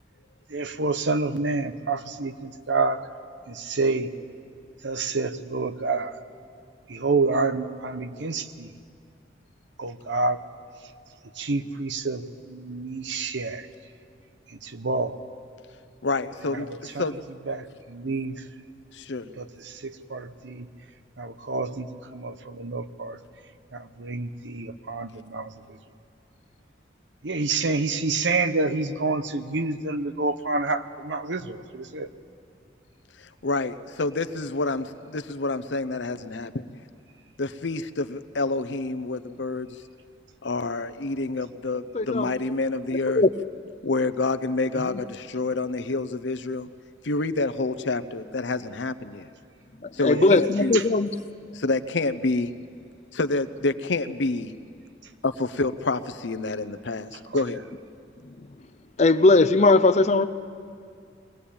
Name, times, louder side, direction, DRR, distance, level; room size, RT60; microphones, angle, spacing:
voice 1, 0.5-3.0 3.5-4.1 4.8-6.2 6.9-8.7 9.8-10.4 11.4-13.7 14.6-15.2 16.7-17.0 17.5-18.4 19.4-20.7 21.2-23.2 23.7-25.5 27.2-32.1 50.1-50.3 50.7-50.8, right 3 dB, 75° right, 11 dB, 0.9 m, -28 dB
voice 2, 16.0-17.2 18.9-19.3 33.2-36.8 37.4-39.8 40.4-43.3 43.8-46.7 47.0-49.3 49.9-50.8 51.5-52.5 53.1-54.5 55.2-57.6, left 3 dB, 75° left, 12 dB, 0.8 m, -28 dB
voice 3, 41.9-42.3 43.2-43.3 50.0-51.1 59.0-60.2, left 3 dB, 35° left, 12 dB, 0.6 m, -18 dB
22.5 x 18.5 x 8.7 m, 2.3 s
head